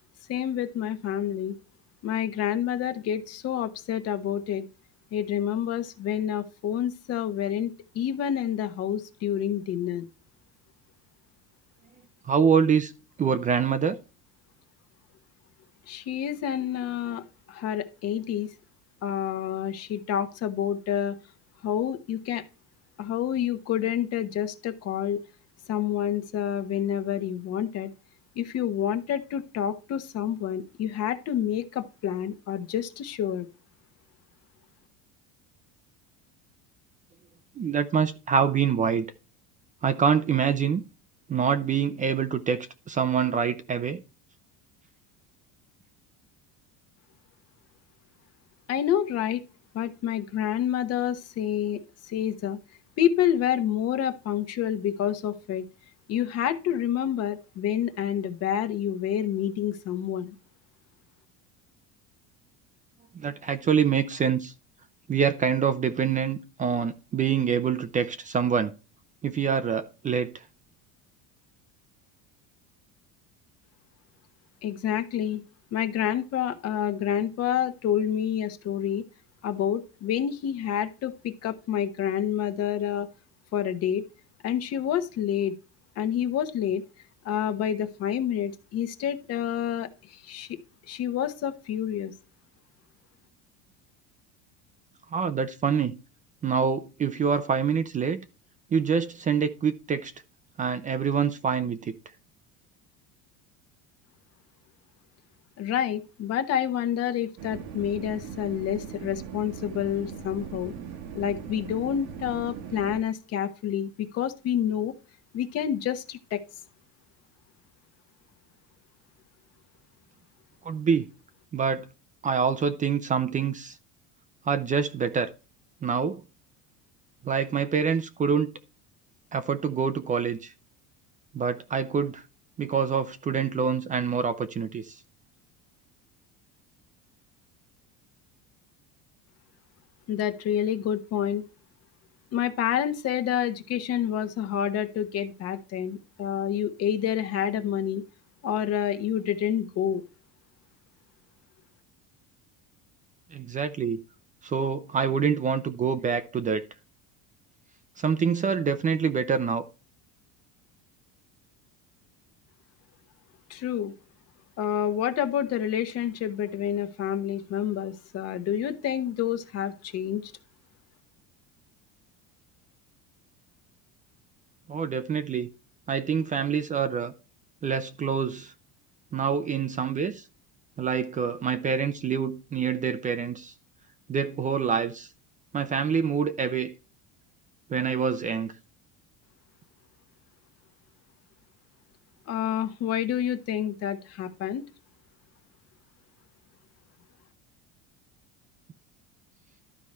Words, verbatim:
Same with my family. My grandmother gets so upset about it. It remembers when our phones uh, weren't even in the house during dinner. How old is your grandmother? She is in uh, her eighties. Uh, she talks about uh, how you can, how you couldn't uh, just uh, call someone's uh, whenever you wanted. If you wanted to talk to someone, you had to make a plan or just show up. That must have been wild. I can't imagine not being able to text someone right away. I know, right? But my grandmother say, says uh, people were more uh, punctual because of it. You had to remember when and where you were meeting someone. That actually makes sense. We are kind of dependent on being able to text someone if we are uh, late. Exactly. My grandpa, uh, grandpa told me a story about when he had to pick up my grandmother uh, for a date, and she was late, and he was late uh, by the five minutes. Instead, uh, she she was uh, furious. Ah, that's funny. Now, if you are five minutes late, you just send a quick text and everyone's fine with it. Right, but I wonder if that made us uh, less responsible somehow. Like we don't uh, plan as carefully because we know we can just text. Could be, but I also think some things are just better now. Like my parents couldn't afford to go to college, but I could because of student loans and more opportunities. That really good point. My parents said uh, education was harder to get back then. Uh, you either had money or uh, you didn't go. Exactly. So I wouldn't want to go back to that. Some things are definitely better now. True. Uh, what about the relationship between a family members? Uh, do you think those have changed? Oh, definitely. I think families are uh, less close now in some ways. Like uh, my parents lived near their parents their whole lives. My family moved away when I was young. Uh, why do you think that happened?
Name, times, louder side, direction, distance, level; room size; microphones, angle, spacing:
voice 1, 0.3-1.6 2.0-4.7 5.1-10.0 15.9-18.5 19.0-21.2 21.6-22.4 23.0-25.2 25.7-27.9 28.4-33.4 48.7-49.4 49.7-52.6 53.0-55.7 56.1-60.3 74.6-75.4 75.7-79.0 79.4-83.1 83.5-84.0 84.4-85.6 86.0-86.8 87.2-90.6 90.9-92.1 105.6-110.7 111.1-114.9 115.3-116.4 140.1-141.4 142.3-148.0 148.4-150.0 163.5-163.9 164.6-170.3 192.3-194.6, left 10 dB, 45° left, 1.2 m, -28 dB
voice 2, 12.3-12.9 13.2-14.0 37.6-39.1 39.8-40.8 41.3-44.0 63.1-64.5 65.1-68.7 69.2-70.3 95.1-95.9 96.4-98.2 98.7-100.1 100.6-101.9 120.6-121.1 121.5-121.8 122.2-123.8 124.5-125.3 125.8-126.2 127.2-128.5 129.3-130.5 131.3-132.2 132.6-134.9 153.3-154.0 154.4-156.6 158.0-159.6 174.7-175.5 175.9-177.1 177.6-178.5 179.1-180.2 180.8-183.5 184.1-185.1 185.5-186.7 187.7-188.5, right 6 dB, 20° right, 0.6 m, -26 dB
sound 1, 107.4-113.0, right 7 dB, 75° right, 1.5 m, -40 dB
12.5 x 4.8 x 4.2 m
cardioid pair, 150°, 34 cm